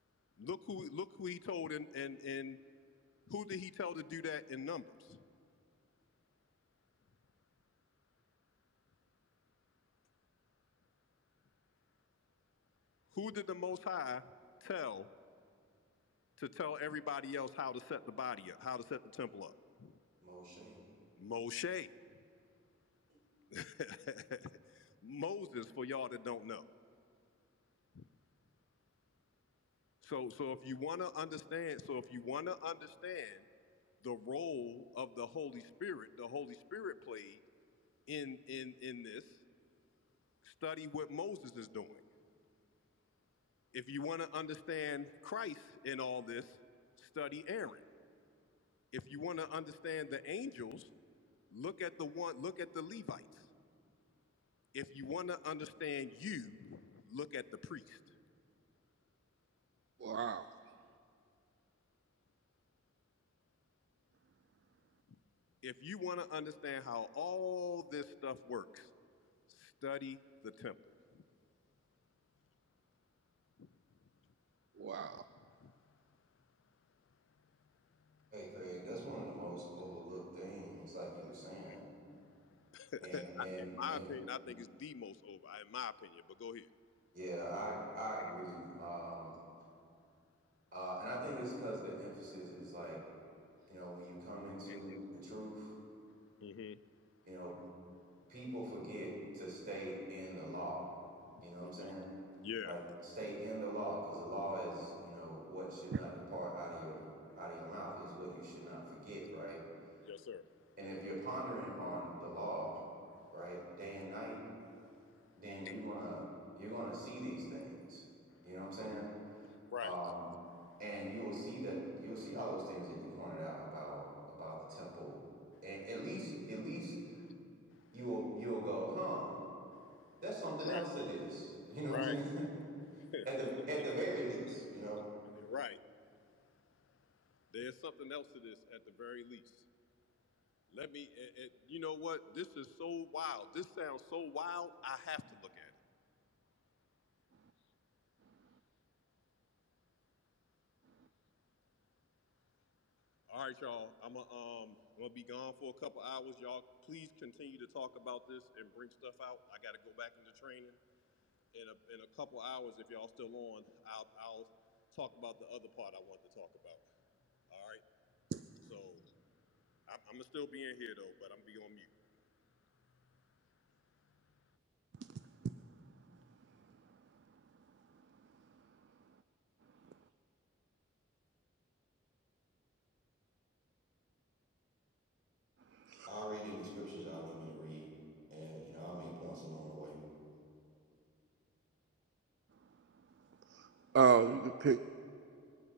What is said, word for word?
Look who look who he told, and and and who did he tell to do that in Numbers? Who did the Most High tell to tell everybody else how to set the body up, how to set the temple up? Moshe. Moshe. Moses, for y'all that don't know. So, so if you want to understand, so if you want to understand the role of the Holy Spirit, the Holy Spirit played in in in this, study what Moses is doing. If you want to understand Christ in all this, study Aaron. If you want to understand the angels, look at the one, look at the Levites. If you want to understand you, look at the priest. Wow. If you want to understand how all this stuff works, study the temple. Wow. Hey, Craig, that's one of the most overlooked things, like you were saying. And, and, in my and, opinion, I think it's the most over, in my opinion, but go ahead. Yeah, I, I agree. Um, uh, and I think it's because the emphasis is like, you know, when you come into the truth, mm-hmm. you know, people forget to stay in the law. You know what I'm saying? Yeah. Like, stay in the law, because the law is, you know, what should not depart out of your out of your mouth is what you should not forget, right? Yes, sir. And if you're pondering on the law, right, day and night, then you're gonna you're gonna see these things. You know what I'm saying? Right. Um, and you'll see that you'll see all those things that you pointed out about about the temple, and at least at least you'll you'll go, huh? That's something else it is. You know right. what I'm saying? At the, at the very least, you know? Right. There's something else to this at the very least. Let me, it, it, you know what? This is so wild. This sounds so wild, I have to look at it. All right, y'all. I'm gonna um, I'm gonna be gone for a couple hours. Y'all, please continue to talk about this and bring stuff out. I got to go back into training. In a, in a couple hours, if y'all still on, I'll, I'll talk about the other part I want to talk about. All right? So, I'm, I'm going to still be in here, though, but I'm going to be on mute. I already did the scriptures I want me to read, and, you know, I'll make points along the way. Uh, you can pick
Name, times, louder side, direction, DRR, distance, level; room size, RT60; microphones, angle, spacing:
voice 1, 0.4-2.6 3.3-5.2 13.1-14.2 14.6-15.1 16.4-19.5 19.8-19.9 21.2-21.9 23.5-24.5 25.0-26.6 27.9-28.0 30.0-33.4 34.0-37.4 38.1-39.3 40.4-42.0 43.7-46.6 47.0-47.8 48.9-50.9 51.5-53.2 54.7-58.0 65.6-68.9 69.6-70.8 71.1-71.2 73.6-73.7 75.1-75.7 82.7-86.7 94.7-94.8 96.4-96.8 101.6-101.9 102.4-102.7 110.0-110.4 115.7-115.8 119.7-119.9 130.6-130.8 131.9-132.2 132.9-133.3 135.4-135.8 137.5-139.4 140.7-145.7 153.3-156.6 156.9-160.8 161.5-164.4 165.0-166.8 167.5-167.8 168.7-169.0 169.9-171.9, left 7 dB, 85° left, 18 dB, 0.4 m, -43 dB
voice 2, 20.2-20.7 78.3-81.9 83.0-84.1 87.1-89.3 90.7-93.0 93.7-95.7 97.2-97.5 98.3-100.9 101.4-102.1 102.6-107.1 107.4-109.6 110.8-112.8 113.3-114.4 115.4-116.2 116.5-118.0 118.4-119.1 119.4-119.5 119.8-120.3 120.8-125.2 125.6-127.2 127.9-129.4 130.2-132.5 133.2-135.0 186.1-187.9 188.3-190.0, right 1 dB, 50° right, -2 dB, 4.8 m, -43 dB
voice 3, 60.0-60.5 74.8-75.2 168.3-168.4 185.9-186.1 193.5-193.7 193.9-194.8, right 6 dB, 65° right, 13 dB, 0.3 m, -30 dB
24.0 x 10.5 x 5.4 m, 2.3 s
head